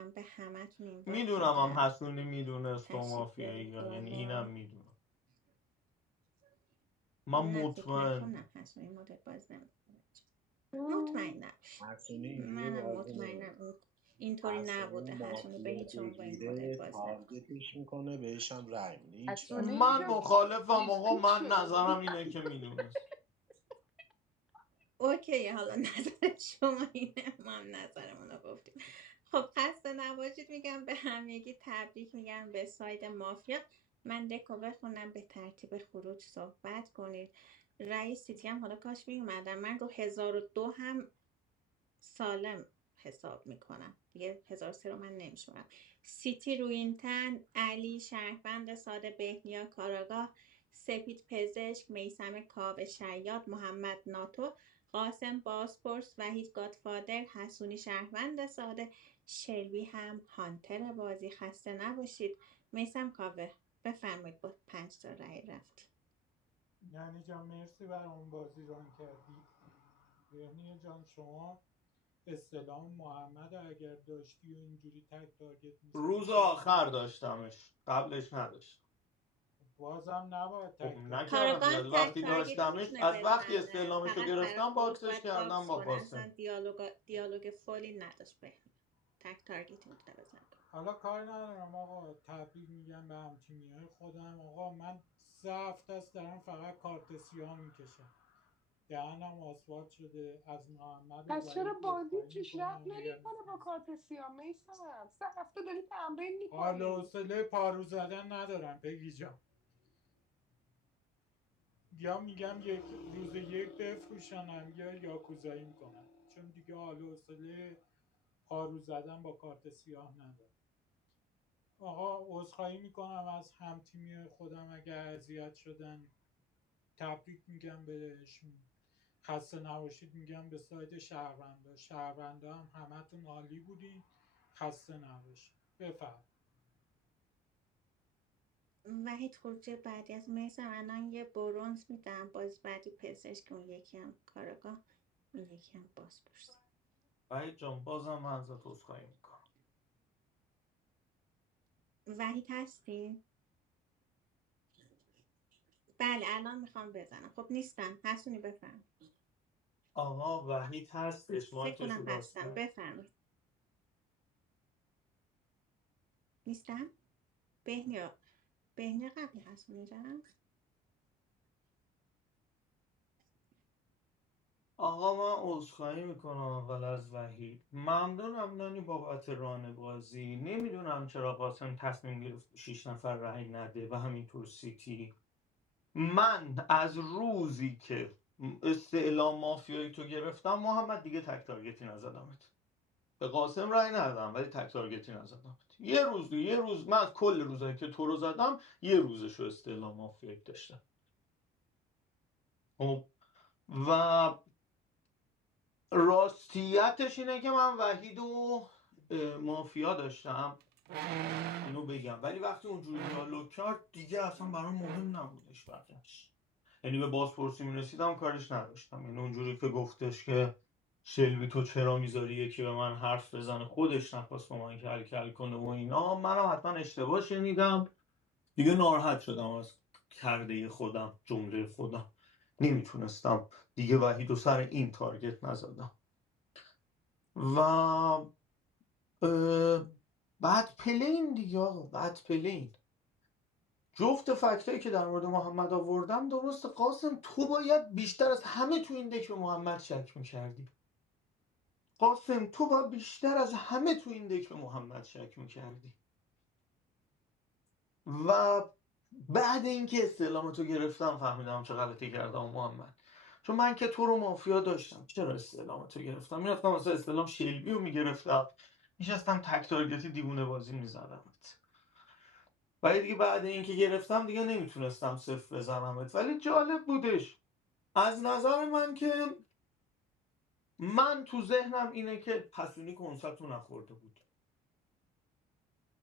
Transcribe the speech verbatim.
به همتون این میدونم هم حسونی میدونست تو مافیایی، یعنی اینم میدونم. من مطمئن حسونی مدل باز نمیکنه، مطمئنم منم مطمئنم اینطوری نبوده. حسونی به هیچ عنوان این مدل باز نمیکنه، بهش هم رای میده. من مخالفم آقا، من نظرم اینه که میدونست. اوکی حالا نظر شما اینه، ما نظرمون رو گفتیم. خب خسته نباشید میگم به همگی، تبریک میگم به ساید مافیا. من دکو بخونم به ترتیب خروج صحبت کنید. رئیس سیتی هم حالا کاش میومدن، من رو هزار و دو هم سالم حساب میکنم دیگه، هزار و سه رو من نمیشونم. سیتی روینتن، علی شهروند ساده، بهنیا کاراگاه، سپید پزشک، میثم کاوه شیاد، محمد ناتو، قاسم بازپرس، وحید گادفادر، حسونی شهروند ساده، شلبی هم هانتر بازی. خسته نباشید. میثم کاوه بفرمایید با پنج تا رای رفتی. یعنی جان مرسی برام بازی ران کردی. بهنیا جان شما استلام محمد اگر داشتی و اینجوری تک تارگت می‌زدی، روز آخر داشتمش، قبلش نداشتم. بازم نباید تک نکردم، وقتی داشتمش از وقتی استعلامش رو گرفتم باکسش کردم با قاسم. دیالوگ دیالوگ فولی نداشت، به تک تارگت میتونه بزنم. حالا کار ندارم آقا، تبریک میگم به هم تیمیای خودم. آقا من سه هفته است دارم فقط کارت سیاه میکشم، دهنم آسفالت شده از محمد. پس چرا بازی پیشرفت نمیکنه با کارت سیاه؟ میثم سه هفته داری تمرین میکنی. حالا حوصله پارو زدن ندارم بگی جان. یا میگم یک روز یک بفروشنم یا یاکوزایی میکنم، چون دیگه حالا حوصله پارو زدن با کارت سیاه ندارم. آقا عذرخواهی میکنم از هم تیمی خودم اگر اذیت شدن، تبریک میگم بهشون، خسته نباشید میگم به سایت شهروندا. شهروندا هم همتون عالی بودین، خسته نباشید. بفرم وحید خروجی بعدی از میثم. الان یه برونز میدم، باز بعدی پزشک، اون یکی هم کارگاه، اون یکی هم بازپرس. وحید جان بازم من ازت عذرخواهی میکنم. وحید هستی؟ بله الان میخوام بزنم. خب نیستن. حسونی بفرم. آقا وحید هستش، ما کسی هستم. بفرمایید. نیستم؟ بهنیا بهنیا قبلی حسونی جان. آقا من عذرخواهی میکنم اول از وحید. ممنونم نانی بابت ران بازی. نمیدونم چرا قاسم تصمیم گرفت شیش نفر رای نده و همینطور سیتی. من از روزی که استعلام مافیایی تو گرفتم محمد دیگه تک تارگتی نزدمت. به قاسم رای ندادم ولی تک تارگتی نزدمت. یه روز دیگه یه روز من از کل روزایی که تو رو زدم یه روزشو استعلام مافیایی داشتم. و راستیتش اینه که من وحید و مافیا داشتم، اینو بگم، ولی وقتی اونجوری دیالوگ کرد دیگه اصلا برام مهم نبودش بقیه‌اش. یعنی به بازپرسی میرسیدم کارش نداشتم. یعنی اونجوری که گفتش که شلبی تو چرا میذاری یکی به من حرف بزنه، خودش نخواست با من کل کل کنه و اینا، منم حتما اشتباه شنیدم دیگه، ناراحت شدم از کرده خودم، جمله خودم. نمیتونستم دیگه وحید و سر این تارگت نزدم. و بعد پلین دیگه آقا، بعد پلین جفت فکتایی که در مورد محمد آوردم درست. قاسم تو باید بیشتر از همه تو این دک به محمد شک میکردی. قاسم تو باید بیشتر از همه تو این دک به محمد شک میکردی. و بعد اینکه استعلامتو گرفتم فهمیدم چه غلطی کردم محمد، چون من که تو رو مافیا داشتم. چرا استعلامتو گرفتم؟ میرفتم مثلا استعلام شلبی رو میگرفتم، میشستم تک تارگتی دیوونه بازی میزدمت. ولی دیگه بعد اینکه گرفتم دیگه نمیتونستم صفر بزنمت. ولی جالب بودش از نظر من که من تو ذهنم اینه که حسونی کنسرتو نخورده بود.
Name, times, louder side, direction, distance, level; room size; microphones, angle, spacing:
voice 1, 0.0-1.8 2.8-4.5 7.3-7.7 7.9-10.0 10.9-11.8 12.4-13.7 14.2-17.1 25.0-33.6 34.0-41.1 42.0-42.6 43.0-50.6 50.8-63.5 63.8-65.9 81.3-88.6 89.2-90.0 138.8-144.8 145.3-146.5 152.1-153.2 156.0-158.7 161.6-163.1 166.5-166.9 167.7-168.1 168.8-170.2, right 9 dB, 55° right, 0.9 m, -41 dB
voice 2, 1.1-4.8 7.3-8.3 19.6-22.7 75.9-78.7 81.0-86.2 147.3-149.1 159.9-162.5 174.8-185.1 185.9-188.1 188.4-192.3 193.2-195.4 195.8-200.8 202.8-203.0 203.7-204.4 205.9-208.7 209.1-210.6 211.6-216.2 216.8-220.5 221.1-227.9 228.6-229.7 230.1-232.0 232.6-235.9 236.5-236.6 237.3-238.3 239.2-240.0 240.4-242.7 244.0-250.5 252.0-255.8 258.1-258.7 259.1-268.7 269.0-271.5 272.8-277.3 277.9-279.4 280.8-283.8, left 4 dB, 40° left, 1.6 m, -33 dB
voice 3, 10.7-11.4 19.3-20.1 20.7-22.5 22.8-23.2 24.5-24.6 101.3-107.0, equal, 5° right, 0.5 m, -42 dB
voice 4, 11.8-13.6 14.4-20.2, right 6 dB, 35° right, 0.8 m, -44 dB
voice 5, 66.8-71.6 72.3-76.8 79.8-81.4 81.7-82.6 90.1-98.5 98.9-103.6 106.5-109.3 111.9-117.8 118.5-120.5 121.8-126.1 127.0-128.6 129.2-134.0 134.3-135.5 135.8-136.2, left 7 dB, 90° left, 1.3 m, -45 dB
sound 1, 209.8-209.9 210.9-211.9 212.9-213.4 214.4-214.5 214.8-215.2 215.7-215.8, right 12 dB, 75° right, 0.4 m, -40 dB
6.3 x 2.7 x 2.7 m
cardioid pair, 110°, 17 cm